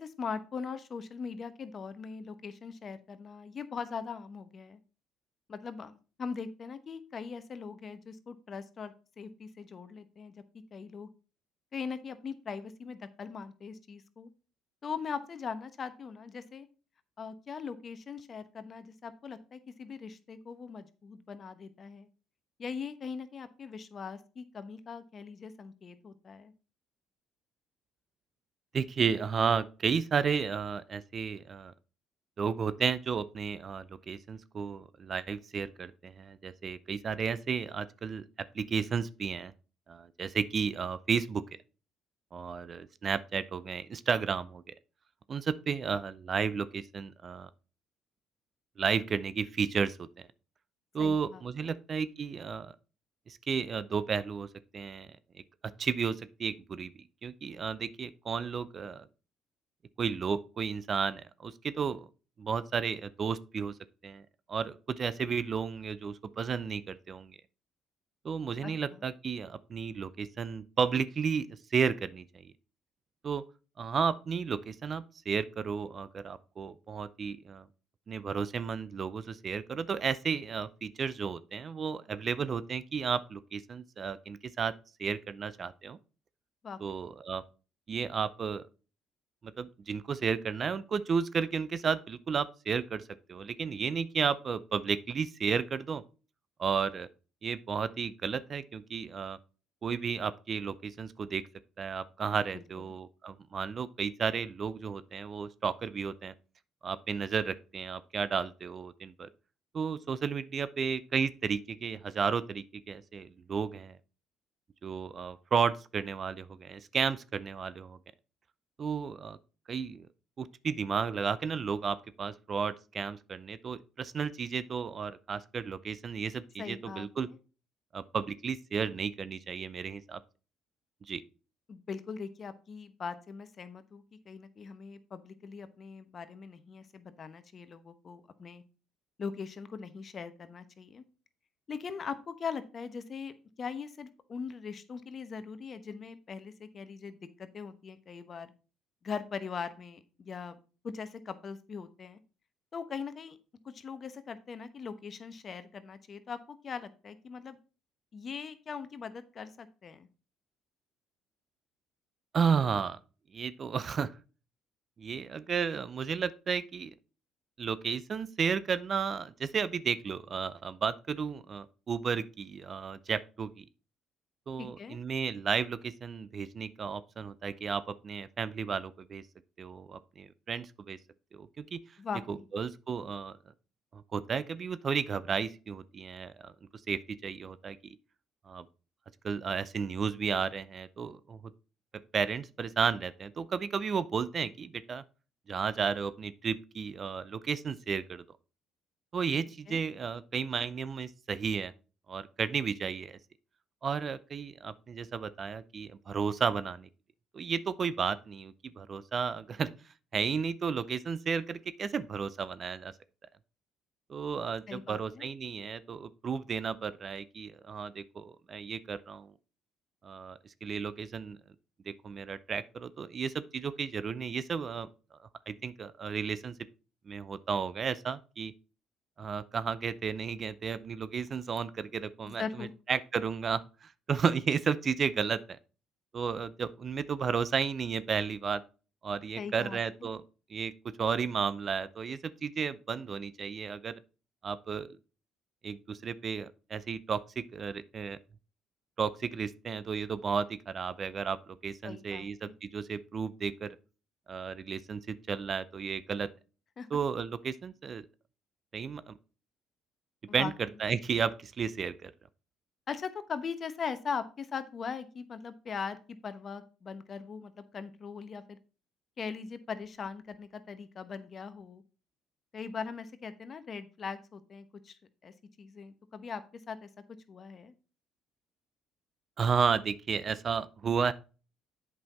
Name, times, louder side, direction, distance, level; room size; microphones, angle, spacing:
voice 1, 0.0-4.8 5.5-10.4 10.7-11.1 11.7-14.3 14.8-16.7 17.2-22.1 22.6-26.5 51.0-51.8 68.6-69.0 86.6-86.8 102.5-102.9 126.6-127.1 131.7-138.6 139.2-141.0 141.7-148.5 149.0-150.5 150.8-152.2 152.7-153.4 153.6-157.6 158.1-160.1 174.6-175.0 182.0-182.4 199.7-199.8 214.7-215.3 232.2-232.7 239.4-240.1 251.8-252.5 256.8-256.9 260.3-260.5 262.9-268.6 269.2-271.8 272.5-276.9 277.3-277.7, left 6 dB, 45° left, 1.0 m, -41 dB
voice 2, 28.7-31.7 32.4-39.5 39.9-41.4 42.3-44.6 45.3-47.5 48.8-50.1 50.9-52.7 53.3-54.5 54.7-55.1 55.8-59.1 60.0-62.1 62.4-63.8 64.0-64.2 64.5-67.4 68.2-72.5 73.2-73.4 73.8-77.7 78.1-84.7 85.0-86.0 86.8-87.4 87.9-88.6 89.4-93.0 93.3-96.0 96.6-97.1 97.4-99.4 99.8-101.4 101.8-106.3 106.8-109.3 109.7-114.0 114.8-118.0 118.8-119.4 119.7-120.1 120.4-127.3 127.9-130.2 131.1-131.2 162.3-163.0 163.3-164.2 165.0-166.9 167.6-173.6 174.5-179.2 179.6-181.0 181.3-181.8 182.3-183.4 183.9-186.5 186.9-187.8 188.5-188.7 189.2-191.5 192.1-195.0 195.5-198.2 199.1-201.7 202.1-203.2 203.8-206.9 207.3-209.7 210.1-212.9 214.1-219.3 220.0-221.4 221.9-224.9 225.5-226.5 227.1-228.5 229.2-232.4 232.9-235.6 236.1-238.6 239.0-240.2 240.5-244.0 244.4-244.9 245.6-248.2 249.0-253.8 254.3-256.3 256.9-258.0 258.7-259.2 260.3-260.5 260.8-262.1 279.4-281.1, right 6 dB, 45° right, 0.5 m, -33 dB
7.8 x 5.5 x 4.1 m
supercardioid pair, 75°, 0 cm